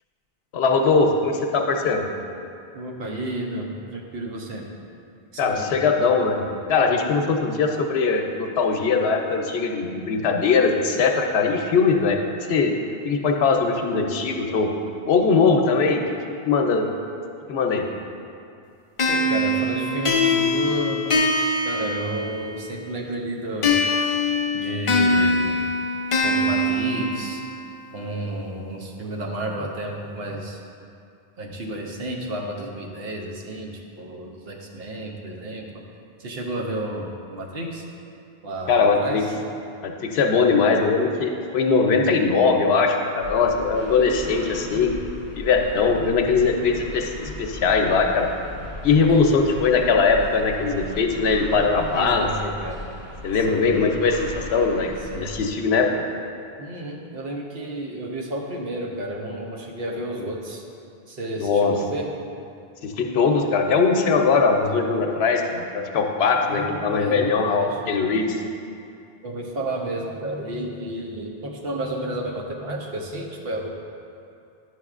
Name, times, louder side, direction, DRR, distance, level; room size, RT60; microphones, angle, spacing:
voice 1, 0.5-2.0 5.4-6.4 6.7-12.2 12.5-12.7 13.0-14.7 15.1-16.0 16.3-16.9 17.5-17.8 38.7-39.2 39.8-44.9 45.3-48.3 48.8-52.3 53.2-56.0 61.4-61.7 62.8-68.4, left 4 dB, 85° left, 3 dB, 0.9 m, -21 dB
voice 2, 2.7-4.7 5.3-5.7 19.1-21.1 21.6-23.8 24.5-25.6 26.2-27.4 27.9-30.6 31.4-35.8 36.2-37.9 38.4-39.3 48.9-49.4 51.9-52.9 53.5-53.7 55.0-55.3 56.6-60.6 61.1-62.1 66.4-67.9 69.2-73.7, right 1 dB, 70° right, 0 dB, 1.0 m, -31 dB
sound 1, 19.0-22.6 23.6-27.6, left 2 dB, 45° left, 0.4 m, -23 dB
sound 2, 43.2-55.5, left 1 dB, 35° right, 1.5 m, -37 dB
9.7 x 6.0 x 2.4 m, 2.6 s
omnidirectional pair, 1.0 m